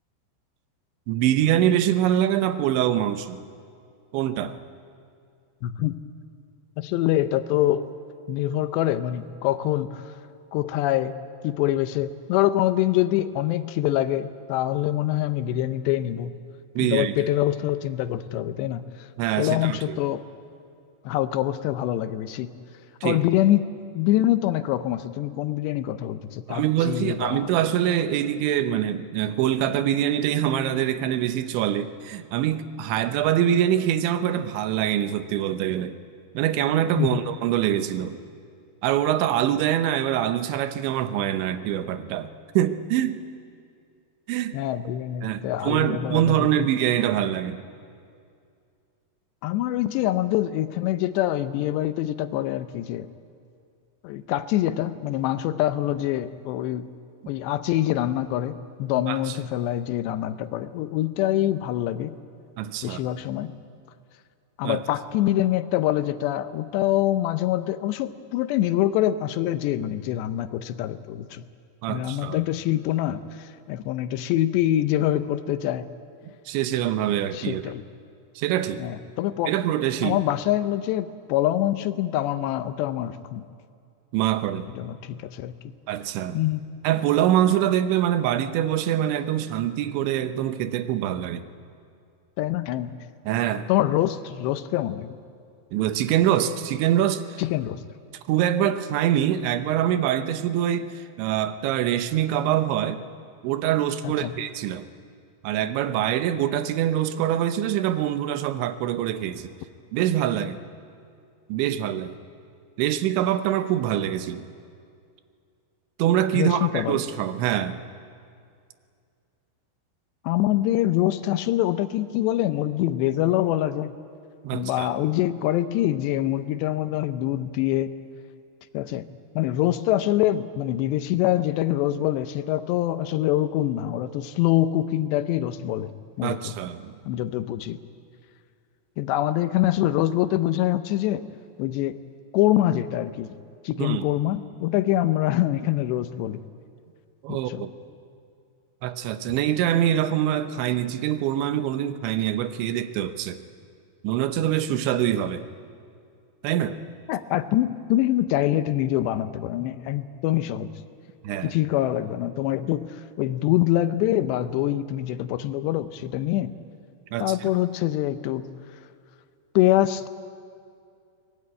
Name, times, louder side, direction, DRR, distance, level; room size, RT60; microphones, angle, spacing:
voice 1, 1.1-3.4 4.1-4.6 16.8-17.1 19.2-20.0 23.0-23.2 26.5-36.0 36.3-38.2 38.8-43.2 44.3-44.6 45.2-47.6 59.1-59.4 62.6-63.0 64.6-64.8 71.8-72.4 76.5-77.7 78.4-78.9 79.5-80.2 84.1-84.7 85.9-86.5 86.8-91.5 93.3-93.7 95.7-97.4 98.3-103.0 103.4-104.9 105.4-109.5 109.9-110.6 111.5-112.2 112.8-114.5 116.0-117.8 124.4-124.9 136.2-136.9 143.8-144.0 147.2-147.7 148.8-153.4 154.0-155.5 156.4-156.8 161.2-161.5 167.1-167.3, right 11 dB, 90° right, 10 dB, 3.3 m, -24 dB
voice 2, 5.6-6.0 6.8-7.9 8.3-10.1 10.5-11.2 11.4-16.3 16.8-19.1 19.4-20.2 21.1-22.6 23.0-23.6 23.9-27.5 37.0-37.2 44.5-46.5 49.4-53.1 54.0-56.9 57.3-62.2 62.8-63.5 64.6-71.4 71.9-75.9 77.3-77.8 78.8-79.5 80.0-83.4 84.8-85.6 86.3-86.7 92.4-93.0 93.7-95.2 97.4-97.8 104.0-104.4 116.3-117.0 120.2-123.9 124.5-127.9 128.7-129.1 129.4-135.9 136.2-136.5 137.1-137.8 139.0-141.3 141.6-142.0 142.3-143.3 143.6-146.4 147.3-147.6 157.1-160.7 161.4-166.5 167.2-168.5 169.6-170.1, left 13 dB, 80° left, 12 dB, 2.8 m, -25 dB
23.0 x 19.0 x 9.4 m, 2.3 s
omnidirectional pair, 5.2 m